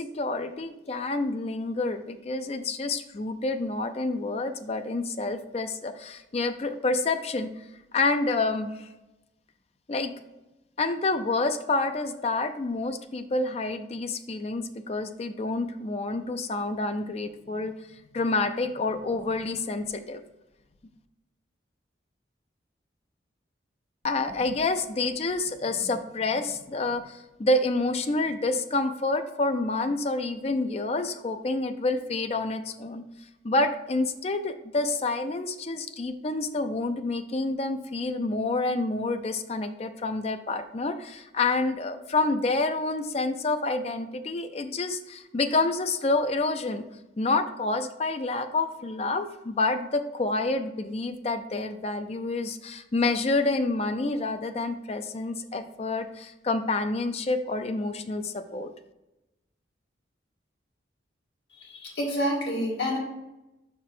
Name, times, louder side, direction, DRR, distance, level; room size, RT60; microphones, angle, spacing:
voice 1, 0.0-7.5 7.9-8.9 9.9-10.1 10.8-17.7 18.1-20.2 24.0-33.0 33.4-46.8 47.2-58.7, left 3 dB, 35° left, 9 dB, 0.4 m, -28 dB
voice 2, 61.6-63.0, equal, 70° left, -3 dB, 1.8 m, -28 dB
5.4 x 4.6 x 3.8 m, 0.97 s
head